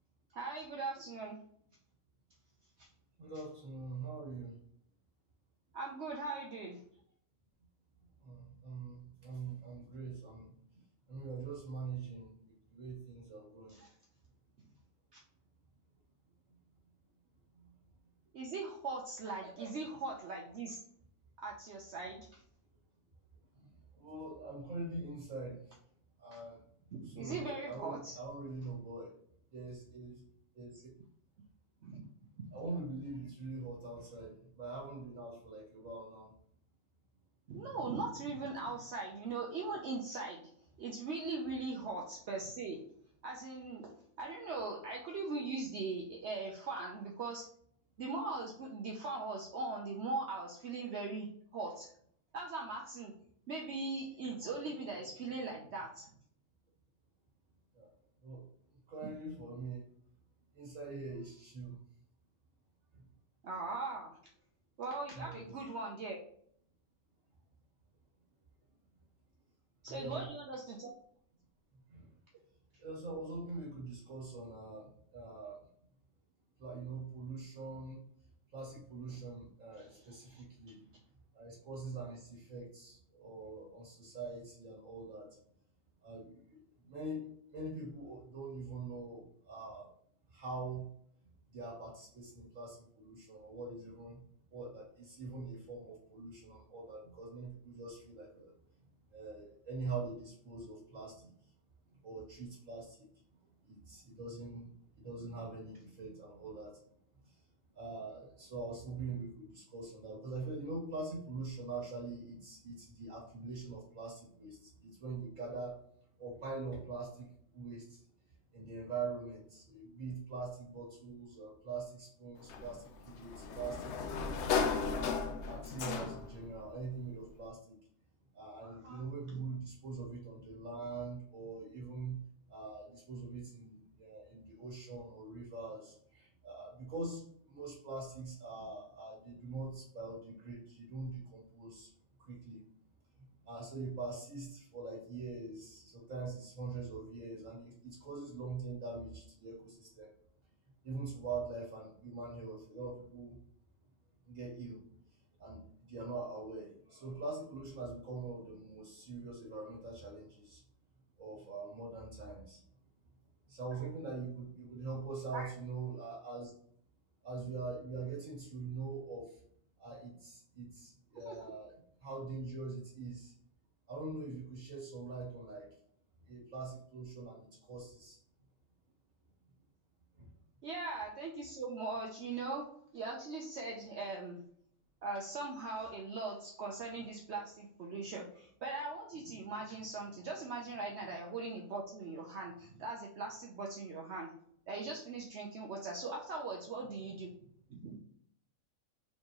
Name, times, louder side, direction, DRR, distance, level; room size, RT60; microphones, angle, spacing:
voice 1, 0.3-1.4 5.7-6.8 13.7-13.9 15.1-15.2 18.3-20.8 21.4-22.2 26.3-26.4 26.9-28.1 31.8-32.0 32.4-32.5 37.5-40.5 40.8-42.8 43.2-47.4 48.0-51.3 51.5-51.9 52.3-53.1 53.5-56.1 63.4-64.2 64.8-66.2 69.8-70.9 79.8-79.9 80.3-80.4 128.6-129.0 165.3-165.5 171.1-171.5 180.6-182.6 182.9-184.4 185.0-194.3 194.7-197.3 197.7-198.0, right 3 dB, 60° right, -1 dB, 0.9 m, -40 dB
voice 2, 3.2-4.6 8.2-10.5 11.1-12.3 12.7-13.8 17.6-17.7 23.6-25.6 26.2-26.6 27.0-29.2 29.5-30.2 30.6-30.9 32.5-36.3 57.8-57.9 58.2-58.4 58.9-59.9 60.5-61.8 62.9-63.1 65.2-65.6 69.9-70.3 71.9-72.1 72.8-75.6 76.6-78.0 78.5-80.8 81.3-85.3 86.0-89.9 90.3-90.9 91.5-94.2 94.5-98.5 99.1-101.3 102.0-103.1 103.6-106.8 107.3-107.4 107.8-115.8 116.2-117.3 117.5-118.0 118.5-124.0 124.8-127.8 128.3-132.2 132.5-141.9 142.2-142.6 143.4-150.1 150.8-153.4 154.3-154.8 155.4-160.6 161.2-162.6 163.5-166.5 167.2-169.4 169.8-173.3 173.9-175.7 176.3-178.2 180.2-180.3, right 3 dB, 75° right, -3 dB, 1.8 m, -44 dB
Sliding door, 122.5-126.4, left 5 dB, 65° left, 0.8 m, -35 dB
4.3 x 3.4 x 2.9 m, 0.63 s
omnidirectional pair, 1.4 m